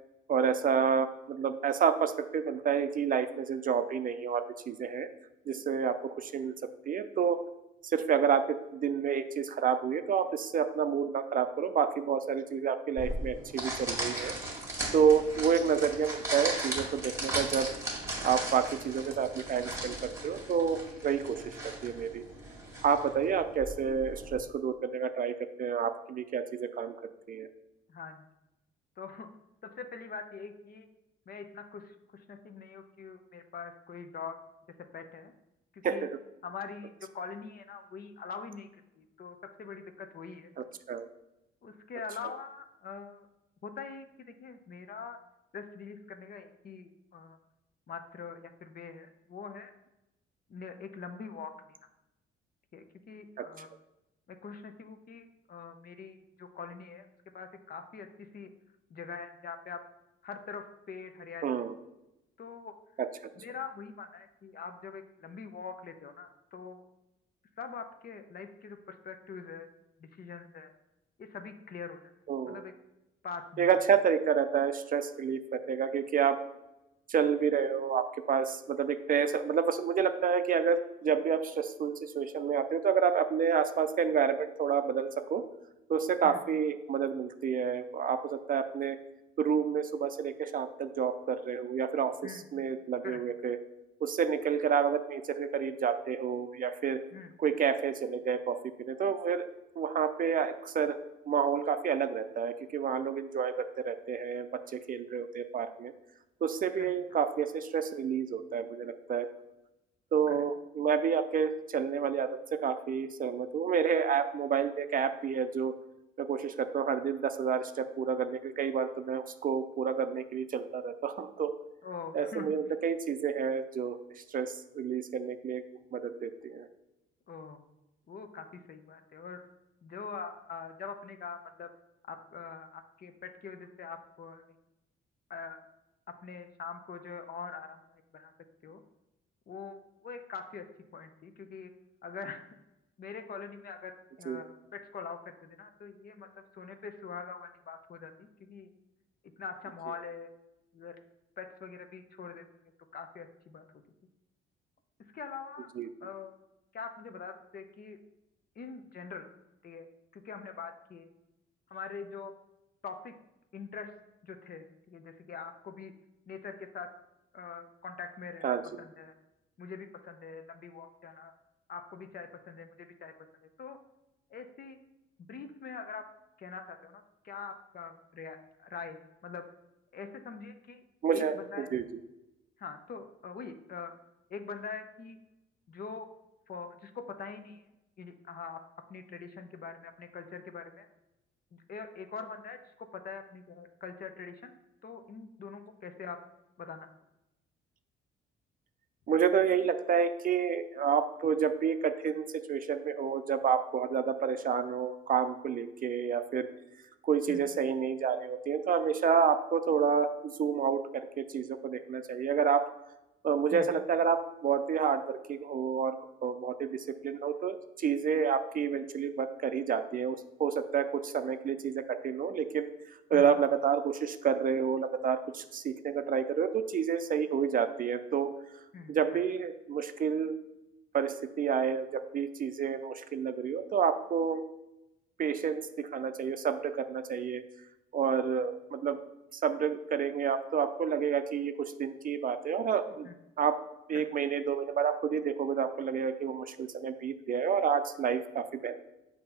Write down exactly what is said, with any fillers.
और ऐसा मतलब ऐसा पर्सपेक्टिव बनता है कि लाइफ में सिर्फ जॉब ही नहीं और भी चीज़ें हैं जिससे आपको खुशी मिल सकती है। तो सिर्फ अगर आपके दिन में एक चीज़ ख़राब हुई है तो आप इससे अपना मूड ना ख़राब करो, बाकी बहुत सारी चीज़ें आपकी लाइफ में अच्छी भी चल रही है। तो वो एक नज़रिया मिलता है चीज़ों को देखने का जब आप बाकी चीज़ों के साथ भी टाइम स्पेंड करते हो, तो वही कोशिश करती है मेरी। आप बताइए आप कैसे स्ट्रेस को दूर करने का ट्राई करते हैं, आपके लिए क्या चीज़ें काम करती हैं? हाँ जी। तो सबसे पहली बात ये है कि मैं इतना खुश खुशनसीब नहीं हूँ कि मेरे पास कोई डॉग जैसे पेट है, क्योंकि हमारी जो अच्छा, कॉलोनी है ना, वही अलाउ ही नहीं करती, तो सबसे बड़ी दिक्कत वही है। अच्छा, उसके अच्छा, अलावा अ, होता ये है कि देखिए मेरा स्ट्रेस रिलीज़ करने का एक ही अ, मात्र या फिर वे है, वो है ल एक लंबी वॉक लेना, ठीक है? क्योंकि अ, अच्छा, मैं खुशनसीब हूँ कि अ, मेरी जो कॉलोनी है उसके पास एक काफ़ी अच्छी-सी जगह है जहाँ पे आप हर तरफ पेड़, हरियाली है। हुँ, तो अच्छा, अच्छा, मेरा वही मानना है कि आप जब एक लंबी वॉक लेते हो ना, तो सब आपके लाइफ के जो पर्सपेक्टिव्स है, डिसीजंस है, ये सभी क्लियर हो जाते हैं। हुँ। मतलब एक पाथ एक मिलता है। अच्छा तरीका रहता है स्ट्रेस रिलीफ़ करने का क्योंकि आप चल भी रहे हो, आपके पास मतलब एक तय स मतलब बस मुझे लगता है कि अगर जब भी आप स्ट्रेसफुल सिचुएशन में आते हो, तो अगर आप अपने आस-पास का एनवायरनमेंट थोड़ा बदल सको, तो उससे हुँ, काफ़ी मदद मिलती है। आप हो सकता है अपने रूम में सुबह से लेके शाम तक जॉब कर रहे हो या फिर ऑफ़िस हुँ, में लगे हुए करेक्ट। थे, उससे निकल कर आप अगर नेचर के करीब जाते हो या फिर हुँ, कोई कैफ़े चले गए कॉफ़ी पीने, तो फिर वहाँ पे अक्सर माहौल काफ़ी अलग रहता है क्योंकि वहाँ लोग एन्जॉय करते रहते हैं, बच्चे खेल रहे होते हैं पार्क में, तो उससे भी राइट, काफ़ी ऐसे स्ट्रेस रिलीज़ होता है मुझे लगता है। तो करेक्ट। मैं भी आपके चलने वाली आदत से काफ़ी सहमत हूँ। मेरे ऐप मोबाइल में एक ऐप भी है जो मैं कोशिश करता हूँ हर दिन दस हज़ार स्टेप पूरा करने के लिए, कई बार तो मैं उसको पूरा करने के लिए चलता रहता हूँ। तो ओह! ऐसे मुझे लगता है कई चीज़ें हैं जो स्ट्रेस रिलीज़ करने के लिए मदद देती हैं। ओह! वो काफ़ी सही बात है और जो अ अ, जब आपने कहा मतलब आप अ, आपके पेट की वज़ह से आप लाइक अ, अपने शाम को जो है और आरामदायक बना सकते हो, वो वो एक काफ़ी अच्छी पॉइंट थी क्योंकि अगर मेरे कॉलोनी में अगर जी, अ, पेट्स को अलाउ करते थे ना, तो ये मतलब सोने पे सुहागा वाली बात हो जाती क्योंकि इतना अच्छा जी। माहौल है, अगर पेट्स वग़ैरह भी छोड़ देते थे, तो काफ़ी अच्छी बात होती थी। इसके अलावा जी, अ, जी। क्या आप मुझे बता सकते हैं कि इन जनरल, ठीक है, क्योंकि हमने बात की है, हमारे जो टॉपिक इंटरेस्ट जो थे, ठीक है, जैसे कि आपको भी नेचर के साथ अ, कॉन्टैक्ट में रहना हाँ जी। पसंद है, मुझे भी पसंद है लंबी वॉक जाना, आपको भी चाय पसंद है, मुझे भी चाय पसंद है। तो ऐसी ब्रीफ में अगर आप कहना चाहते हो ना, तो क्या आपका रिया राय है? मतलब ऐसे समझिए कि मुझे एक बंदा है। जी, जी। हाँ, तो अ, वही अ, एक बंदा है कि जो फ जिसको पता ही नहीं है कि हाँ, आप अपनी ट्रेडिशन के बारे में, अपने कल्चर के बारे में। ए एक और बंदा है जिसको पता है अपनी क कल्चर, ट्रेडिशन, तो इन दोनों को कैसे आप बताना चाहोगे? मुझे तो यही लगता है कि आप जब भी कठिन सिचुएशन में हो, जब आप बहुत ज़्यादा परेशान हो काम को लेके या फिर कोई चीज़ें हुँ, सही नहीं जा रही होती हैं, तो हमेशा आपको थोड़ा ज़ूम आउट करके चीज़ों को देखना चाहिए। अगर आप अ, मुझे ऐसा हुँ, लगता है अगर आप बहुत ही हार्ड वर्किंग हो और अ, बहुत ही डिसिप्लिन्ड हो, तो चीज़ें आपकी इवेंचुअली वर्क कर ही जाती हैं। उस हो सकता है कुछ समय के लिए चीज़ें कठिन हो, लेकिन अगर आप हुँ, लगातार कोशिश कर रहे हो, लगातार कुछ सीखने का ट्राई कर रहे हो, तो चीज़ें सही हो ही जाती हैं। तो हुँ, जब भी राइट, मुश्किल परिस्थिति आए, जब भी चीज़ें मुश्किल लग रही हो, तो आपको पेशेंस दिखाना चाहिए, सब्र करना चाहिए और मतलब सब्र करेंगे आप तो आपको लगेगा कि ये कुछ दिन की ही बात है और हुँ, आप एक करेक्ट, महीने, दो महीने बाद आप खुद ही देखोगे तो आपको लगेगा कि वो मुश्किल समय बीत गया है और आज लाइफ़ काफ़ी बेहतर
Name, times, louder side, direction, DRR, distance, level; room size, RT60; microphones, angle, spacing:
voice 1, 0.3-5.1 5.5-6.5 6.9-7.4 7.8-14.3 14.9-17.7 18.2-22.2 22.8-26.9 27.3-27.5 35.8-36.2 40.9-41.1 53.4-53.5 61.4-61.7 63.0-63.1 72.3-72.6 73.6-76.4 77.1-85.4 85.9-89.0 89.4-93.6 94.0-97.0 97.4-99.5 99.8-101.0 101.3-105.9 106.4-109.3 110.1-115.7 116.2-121.5 122.1-124.0 124.3-125.6 125.9-126.7 144.3-144.4 155.8-155.9 168.4-168.6 181.0-181.4 181.7-181.8 199.1-206.5 207.0-212.7 213.2-222.7 223.1-228.4 228.9-230.4 230.9-234.5 235.2-237.4 237.9-239.0 239.3-243.1 243.4-243.6 243.9-248.8, right 7 dB, 45° right, 10 dB, 0.5 m, -29 dB
sound 1, 13.0-24.4, right 1 dB, 15° right, 1.8 m, -37 dB
voice 2, 27.9-28.2 29.0-29.3 29.6-30.9 31.3-34.4 34.8-35.3 35.7-36.1 36.4-38.7 38.9-40.5 41.6-43.3 43.6-45.2 45.5-47.4 47.9-49.7 50.5-51.5 52.7-53.7 54.3-57.1 57.3-58.5 58.9-59.8 60.2-61.5 62.4-62.7 63.4-66.9 67.6-69.7 70.0-70.7 71.2-72.0 72.5-72.7 73.2-73.7 86.2-86.4 92.2-92.5 93.0-93.2 97.1-97.3 106.8-106.9 110.3-110.4 121.8-122.5 127.3-127.6 128.1-129.5 129.8-131.7 132.1-134.4 135.3-135.6 136.2-138.3 138.6-138.8 139.5-140.7 140.9-141.7 142.0-142.4 143.0-148.7 149.4-150.3 150.7-151.0 151.4-152.5 152.9-153.6 155.0-155.7 156.0-156.4 156.7-158.0 158.6-159.3 159.6-159.9 160.1-161.1 161.7-162.3 162.8-163.1 163.5-163.9 164.2-165.9 166.3-166.9 167.3-169.1 169.6-171.3 171.7-173.1 173.4-173.8 174.3-174.8 175.3-176.0 176.4-179.5 179.9-180.8 181.1-181.7 182.6-183.9 184.3-185.2 185.7-186.1 186.5-187.7 188.0-188.6 188.9-190.9 191.5-196.2 196.6-196.9 207.3-207.4 213.5-213.7 223.1-223.3 228.7-228.9 243.0-243.1 243.9-244.1, left 5 dB, 50° left, 9 dB, 0.6 m, -43 dB
6.6 x 2.8 x 5.5 m, 0.90 s
cardioid pair, 90°, 20 cm